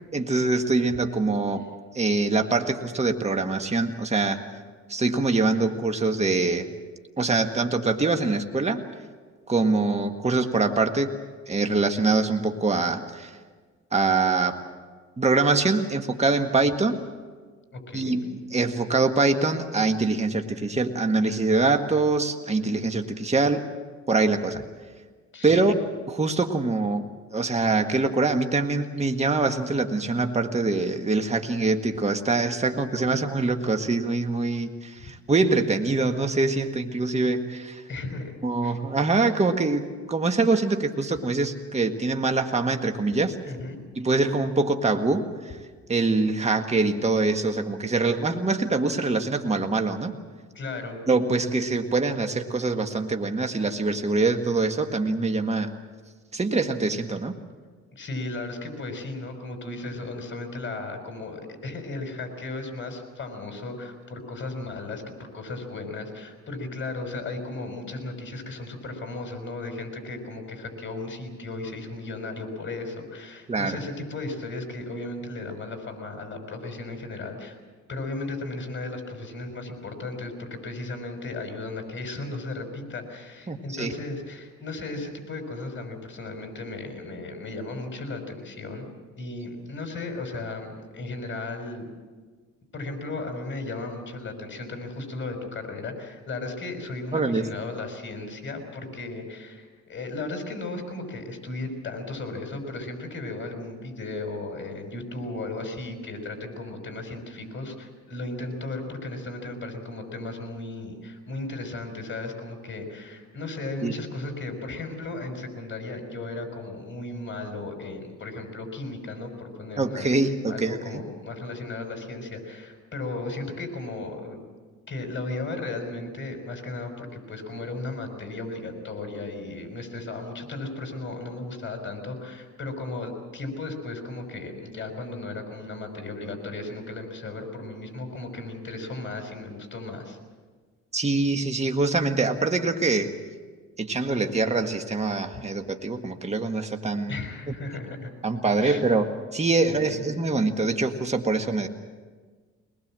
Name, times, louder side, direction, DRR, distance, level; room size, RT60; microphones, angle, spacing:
voice 1, 0.1-1.6 1.9-4.4 4.9-6.7 7.2-8.8 9.5-11.1 11.5-13.3 13.9-14.6 15.2-17.0 17.9-23.6 24.1-24.6 25.4-25.7 26.1-27.0 27.3-37.8 38.4-43.4 44.0-45.6 45.9-50.1 51.1-55.7 56.3-57.4 73.5-73.8 83.5-83.9 97.1-97.5 113.8-114.0 119.8-121.0 140.9-143.2 143.8-147.1 148.2-151.7, right 3 dB, 20° right, 5 dB, 1.7 m, -24 dB
voice 2, 17.7-18.2 25.3-25.6 32.9-33.2 37.9-38.4 38.6-38.8 43.5-43.8 50.5-51.1 57.9-65.0 65.3-77.6 77.9-91.9 92.7-120.1 120.5-124.4 124.9-140.2 147.1-148.1 148.6-148.9 149.7-150.0, left 2 dB, 40° left, 4 dB, 5.7 m, -35 dB
22.5 x 20.5 x 7.6 m, 1.4 s
cardioid pair, 90°, 30 cm